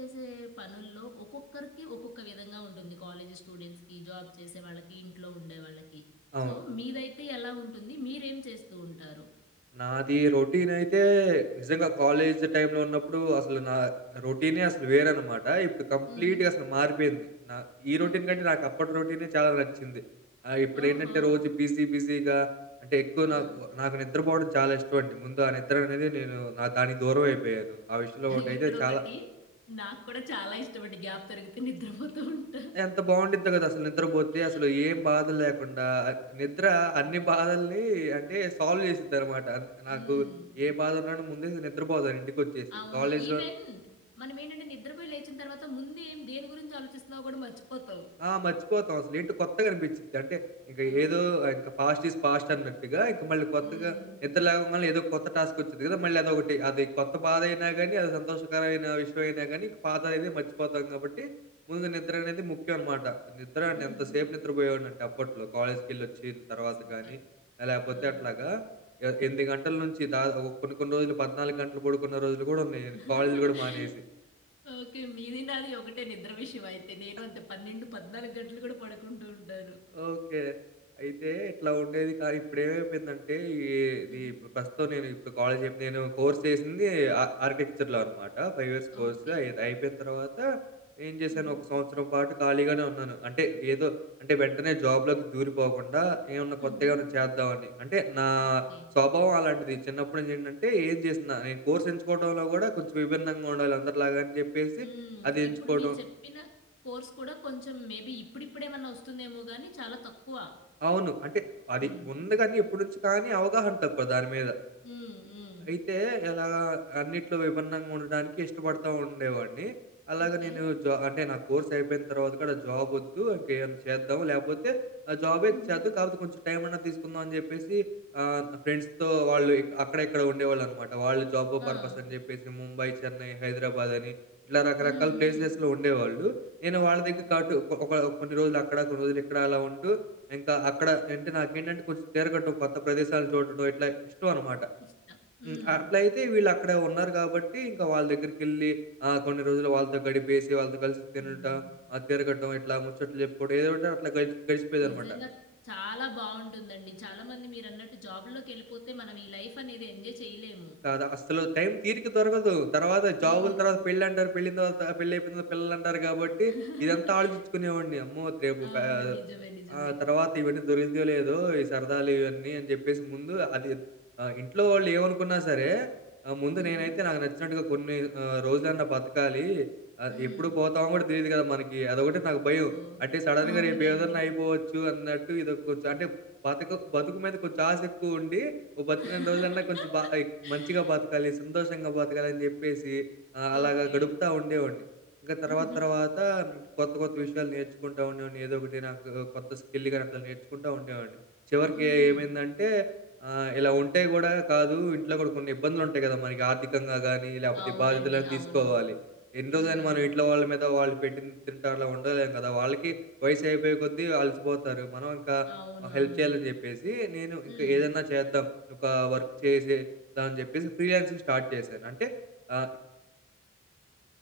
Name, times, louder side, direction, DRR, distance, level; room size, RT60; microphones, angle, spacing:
voice 1, 0.0-6.0 6.4-9.3 16.1-16.5 18.0-18.4 20.7-21.4 23.2-23.6 28.3-29.3 29.7-32.7 36.7-37.3 39.9-40.5 42.7-48.1 50.8-51.3 53.6-54.2 63.7-64.2 66.8-67.2 67.9-68.3 72.9-73.9 74.6-79.8 84.1-84.4 88.9-89.4 91.3-91.6 96.6-97.0 98.4-98.9 104.8-106.5 106.8-110.6 111.8-112.1 114.8-115.7 120.2-120.6 125.5-125.8 131.6-132.0 134.8-135.5 136.8-137.3 144.8-145.9 151.2-151.7 154.8-155.4 155.6-160.8 163.2-163.8 166.5-167.3 168.6-170.0 176.6-177.0 180.1-180.6 182.7-183.0 183.4-184.2 189.0-190.1 190.4-190.9 193.5-194.1 195.4-195.9 201.7-202.3 207.5-208.7 209.5-210.0 215.5-216.3 217.5-217.9, left 2 dB, 90° left, 4 dB, 2.1 m, -41 dB
voice 2, 9.7-20.0 20.4-22.5 22.9-29.0 32.8-40.2 40.6-42.7 42.9-43.4 48.2-50.4 50.7-54.0 54.2-61.3 61.7-67.2 67.6-68.6 69.0-73.9 79.9-80.5 81.0-90.6 91.0-93.9 94.2-98.6 98.9-104.9 105.2-106.0 110.8-114.6 115.7-119.7 120.1-124.8 125.1-127.9 128.1-131.8 132.1-134.1 134.5-136.4 136.6-140.0 140.3-143.9 144.2-144.6 145.4-151.6 151.9-155.2 160.8-169.2 169.7-173.8 174.2-175.9 176.2-179.7 180.0-182.7 183.0-186.1 186.4-193.0 193.3-194.8 195.2-201.2 201.5-202.9 203.2-208.9 209.3-213.0 213.2-215.5 215.9-218.5 218.8-219.8 220.2-222.1 222.5-222.8, right 2 dB, 45° right, 9 dB, 0.9 m, -28 dB
14.5 x 13.0 x 4.2 m, 1.0 s
head